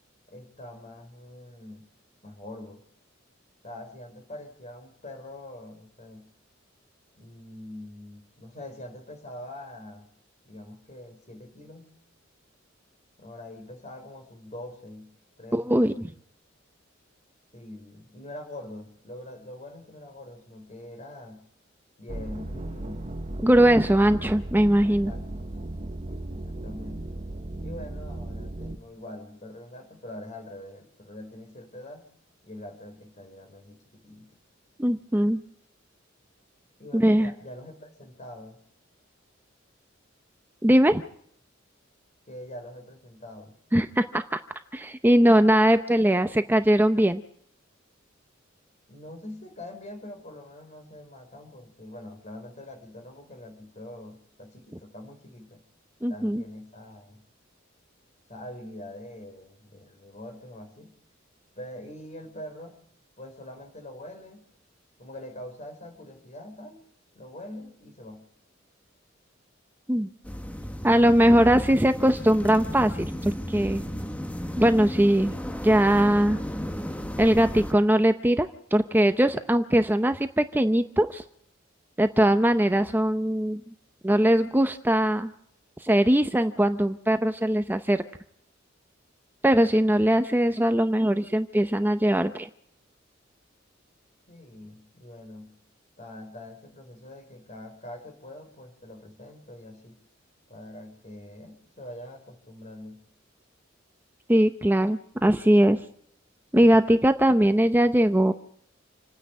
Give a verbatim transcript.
está más, mm, más gordo. O sea, si antes parecía un perro, no sé, mm, no sé, si antes pesaba, digamos que siete kilos, ahora ahí pesaba como sus doce trece. Uy, Sí, y no era gordo. Lo, gra- lo bueno es que no era gordo, sino que era bien. grueso, ancho, me imagino. Exacto, exactamente. Y bueno, ahora tengo igual un perro y un gato, pero ahora es al revés. El perro ya tiene cierta edad y el gato es el que está llegando ahí chiquitito. Ujú. Y bueno, Ve. ya, ya los he presentado, Dime. que ya los he presentado. Y no, nada de pelea, se cayeron bien. No sé si se caen bien, pero por lo menos no se matan porque, bueno, claramente el gatito no, porque el gatito está chiquito, está muy chiquito. O sea, no Ujú. tiene esa, esa habilidad de, de, de golpes o así. Pe- y el perro, pues solamente lo huele, como que le causa esa curiosidad, tal, lo huele y se va. A lo mejor así se acostumbran fácil, porque, bueno, si ya el gatico no le tira, porque ellos, aunque son así pequeñitos, de todas maneras son, no les gusta, se erizan cuando un perro se les acerca. Pero si no le hace eso, a lo mejor y se empiezan a llevar bien. Sí, y bueno, está, está ese proceso de que cada, cada que puedo, pues te lo presento y así, para que se vayan acostumbrando. Sí, claro, así es. Mi gatica también, ella llegó.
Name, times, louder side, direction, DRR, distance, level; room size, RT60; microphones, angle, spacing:
voice 1, 0.3-1.9 2.2-2.8 3.6-6.3 7.1-10.1 10.4-11.9 13.2-15.9 17.5-21.5 22.0-23.3 24.0-24.1 25.0-25.3 26.3-27.1 27.6-32.1 32.4-34.4 36.8-38.6 42.3-43.6 48.9-55.6 56.1-57.2 58.3-60.9 61.5-62.8 63.2-64.4 65.0-66.8 67.1-68.3 94.3-95.6 96.0-100.0 100.5-103.0, left 1 dB, 35° left, 5 dB, 5.1 m, -44 dB
voice 2, 15.5-16.1 23.4-25.1 34.8-35.4 36.9-37.3 40.6-41.0 43.7-44.4 44.7-47.2 56.0-56.4 69.9-70.1 70.8-73.8 74.6-75.4 75.6-76.4 77.2-81.2 82.0-83.6 84.0-85.3 85.8-88.0 89.4-92.5 104.3-105.8 106.5-108.3, right 1 dB, 10° right, 8 dB, 0.7 m, -21 dB
sound 1, 22.1-28.8, right 1 dB, 35° right, 1.1 m, -36 dB
sound 2, 70.2-77.7, equal, 5° left, 1.2 m, -34 dB
28.0 x 10.0 x 9.3 m, 0.67 s
head